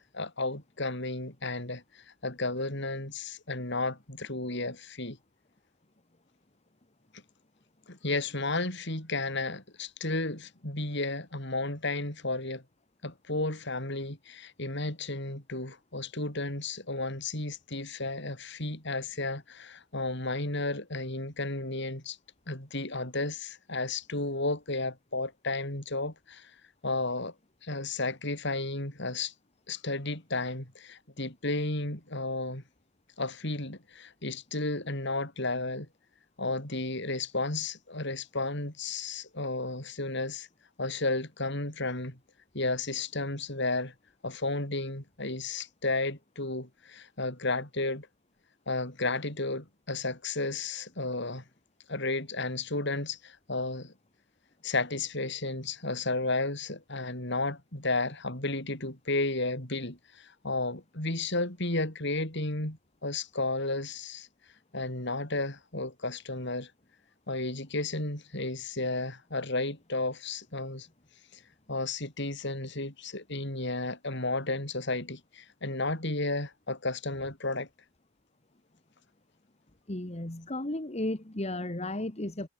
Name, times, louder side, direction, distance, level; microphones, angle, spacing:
voice 1, 0.0-5.2 7.9-12.6 13.0-22.2 22.5-26.5 26.8-27.3 27.6-29.3 29.7-32.6 33.2-35.9 36.4-40.5 40.8-42.2 42.5-43.9 44.2-48.1 48.7-51.4 51.9-53.9 54.6-64.3 64.7-66.7 67.3-70.9 71.3-71.4 71.7-77.7, left 2 dB, 60° left, 5.9 m, -33 dB
voice 2, 79.9-82.5, left 1 dB, 30° left, 1.8 m, -34 dB
head